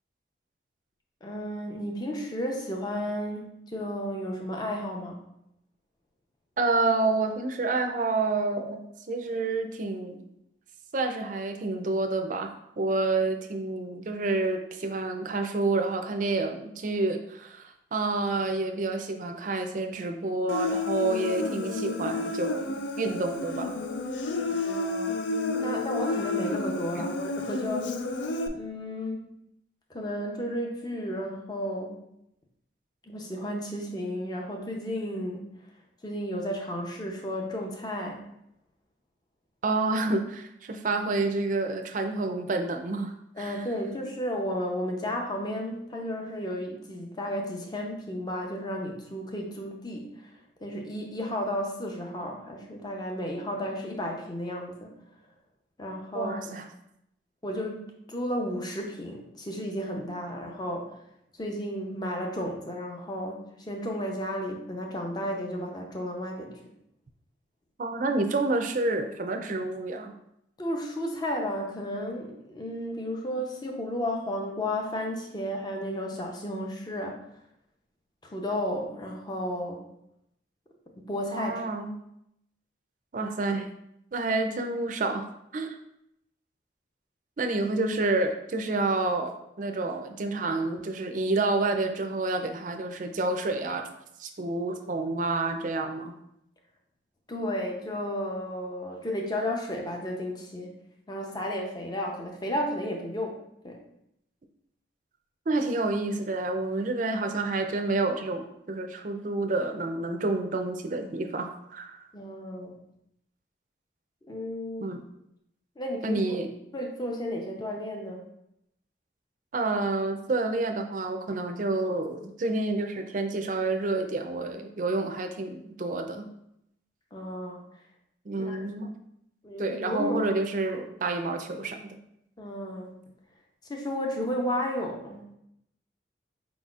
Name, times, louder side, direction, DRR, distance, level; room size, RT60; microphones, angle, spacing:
voice 1, 1.2-5.2 24.4-25.2 25.6-28.1 28.5-29.2 29.9-31.9 33.1-35.5 36.0-38.2 43.4-50.3 50.6-54.9 55.8-56.4 57.4-61.0 61.3-66.6 70.6-77.2 78.2-79.8 81.0-81.7 97.3-100.7 101.1-103.4 103.6-103.8 112.1-112.8 114.3-114.9 115.8-116.4 116.7-118.2 127.1-127.6 128.4-128.7 129.4-130.3 130.7-130.8 132.4-133.0 133.7-135.4, equal, 25° left, 1 dB, 0.6 m, -33 dB
voice 2, 6.6-10.3 10.9-23.7 27.0-27.1 39.6-43.7 56.1-56.7 67.8-70.1 81.3-81.9 83.1-83.7 84.1-85.2 85.5-85.8 87.4-93.9 94.2-96.1 105.5-112.0 114.8-115.1 116.0-116.5 119.5-126.3 128.3-128.9 129.6-132.0, right 2 dB, 45° right, 5 dB, 0.4 m, -29 dB
Human voice, 20.5-28.5, left 3 dB, 80° left, 0.4 m, -31 dB
4.7 x 4.1 x 2.4 m, 0.78 s
head